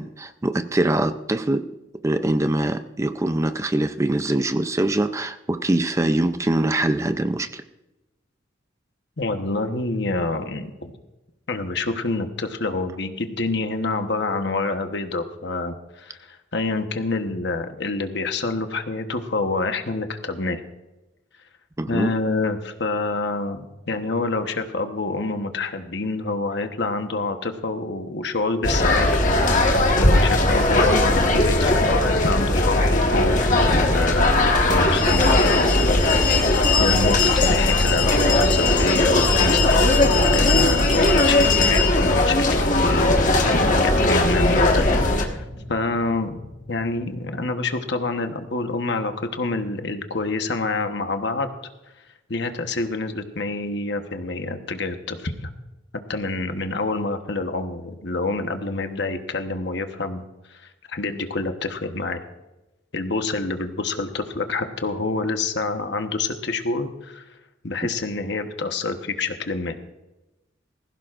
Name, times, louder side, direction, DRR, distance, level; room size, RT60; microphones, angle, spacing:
voice 1, 0.0-1.7 2.0-7.6 21.8-22.1, right 1 dB, 15° right, 10 dB, 0.4 m, -23 dB
voice 2, 9.2-10.9 11.5-20.6 21.9-29.2 29.5-36.0 36.4-43.4 43.8-46.4 46.7-51.5 52.3-55.5 56.1-60.2 60.5-60.6 60.9-62.2 62.9-67.2 67.6-69.8, left 3 dB, 60° left, 7 dB, 1.1 m, -27 dB
sound 1, 28.6-45.2, left 2 dB, 40° left, 1.5 m, -18 dB
sound 2, 42.5-47.4, equal, 5° left, 4.4 m, -40 dB
20.0 x 16.0 x 2.5 m, 1.0 s
head